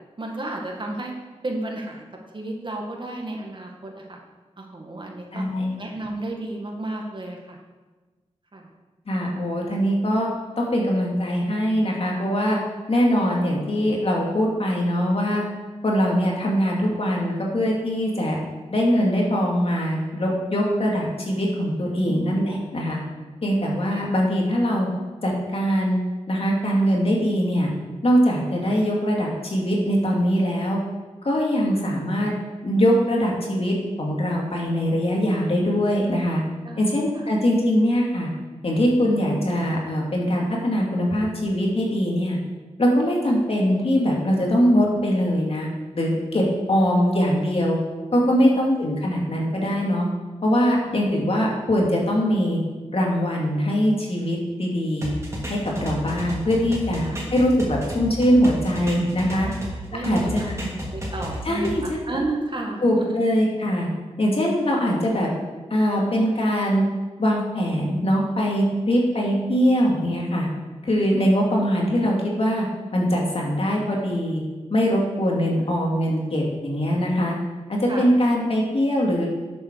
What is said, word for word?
มันก็อาจจะทำให้เป็นปัญหากับชีวิตเราก็ได้ในอนาคตอะค่ะโอ้โฮอันนี้ใชก็แนะ่ นำได้ดีมากๆเลยอะค่ะค่ะค่ะโอ้ทางนี้ก็ต้องเป็นกำลังใจให้นะคะเพราะว่าแน่นอนอย่างที่เราพูดไปเนาะว่าคนเราเนี่ยทำงานทุกวันก็เพื่อที่จะได้เงินได้ทองมาลดยกระดับชีวิตของตัวเองนั่นแหละนะคะเพียงแต่ว่าบางทีถ้าเราจัดการนะคะการเงินได้ดีเนี่ยนอกจากจะได้ยกระดับชีวิตในตอนนี้แล้วก็ยังสามารถยกระดับชีวิตของเราไปในระยะยาวได้ด้วยนะคะอย่างเช่นอ่าจริงๆเนี่ยค่ะ อย่างที่คุณอยากจะเอ่อเป็นการพัฒนาคุณภาพชีวิตให้ดีเนี่ยเราก็ไม่จำเป็นที่แบบเราจะต้องงดไปเลยนะหรือเก็บออมอย่างเดียวก็ก็ไม่ต้องถึงขนาดนั้นก็ได้เนาะเพราะว่ายังถือว่าควรจะต้องมีรางวัลให้ชีวิตดีๆให้กับเราบ้างเพื่อที่จะให้รู้สึกแบบชุ่มชื่นหัวใจนะคะก็อาจจะ ไปต่อใช่ใช่ไหมคะอาค่ะถูกเลยค่ะอย่างเช่นเราอาจจะแบบอ่าเป็นการวางแผนเนาะไปทริปไปเที่ยวอย่างเงี้ยค่ะคือในงบประมาณที่เราคิดว่ามันจัดสรรได้พอดีไม่รบกวนเงินออมเงินเก็บอย่างเงี้ยนะคะอาจจะเป็นค่ะการไปเที่ยวหรือ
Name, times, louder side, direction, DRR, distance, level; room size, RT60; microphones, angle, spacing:
voice 1, 0.2-1.1 1.4-2.0 2.3-4.2 4.6-5.4 5.8-7.6 8.5-8.7 21.9-22.3 36.4-37.0 48.2-48.5 50.7-50.8 57.0-57.2 59.3-59.5 59.9-63.2 77.9-78.1, right 2 dB, 45° right, 0 dB, 1.9 m, -32 dB
voice 2, 5.3-5.7 9.1-10.3 10.6-12.6 12.9-15.5 15.8-18.4 18.7-23.0 23.4-24.9 25.2-26.0 26.3-27.7 28.0-30.8 31.2-32.3 32.6-36.4 36.8-38.3 38.6-42.4 42.8-45.7 45.9-47.8 48.1-50.1 50.4-52.6 52.9-55.1 55.5-57.1 57.3-59.5 60.0-60.5 61.4-62.3 62.8-63.9 64.2-65.3 65.7-66.8 67.2-70.5 70.8-72.6 72.9-74.4 74.7-77.3 77.7-79.3, equal, 55° left, -2 dB, 2.6 m, -22 dB
sound 1, 55.0-59.7 60.0-61.8, equal, 25° right, 3.1 m, -32 dB
11.0 x 7.5 x 4.8 m, 1.3 s
cardioid pair, 60°, 12 cm